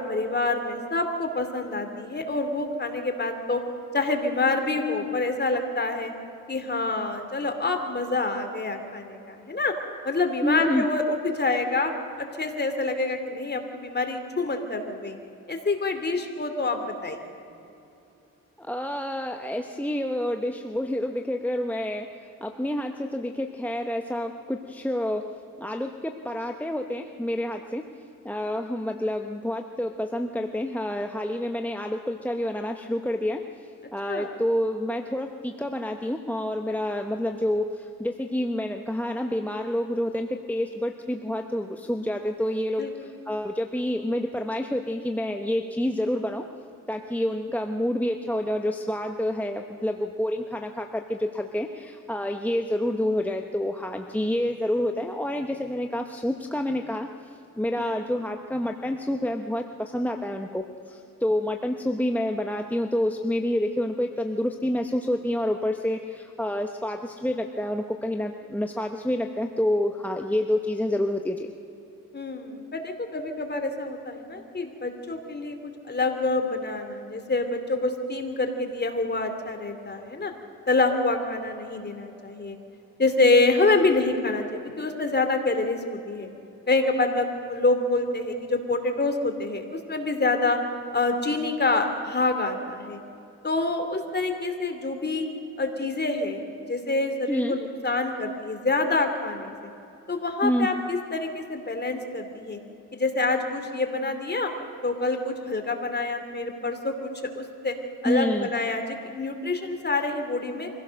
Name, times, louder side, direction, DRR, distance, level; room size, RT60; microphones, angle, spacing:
voice 1, 0.0-3.6 3.9-6.1 6.5-9.7 10.0-11.9 12.2-15.2 15.5-17.2 34.1-34.3 42.8-42.9 57.8-58.1 72.1-80.3 80.7-82.6 83.0-86.3 86.7-90.6 90.9-93.0 93.4-95.3 95.6-99.5 100.1-102.6 102.9-104.5 104.8-107.7 108.0-110.7, left 3 dB, 30° left, 6 dB, 2.8 m, -26 dB
voice 2, 10.4-10.8 18.6-22.1 22.4-25.3 25.6-27.9 28.2-33.4 33.9-46.4 46.9-57.1 57.6-71.5 97.3-97.6 100.4-100.7 108.0-108.5, left 1 dB, 5° left, 4 dB, 1.1 m, -28 dB
24.5 x 16.5 x 6.5 m, 2.8 s
cardioid pair, 80°, 33 cm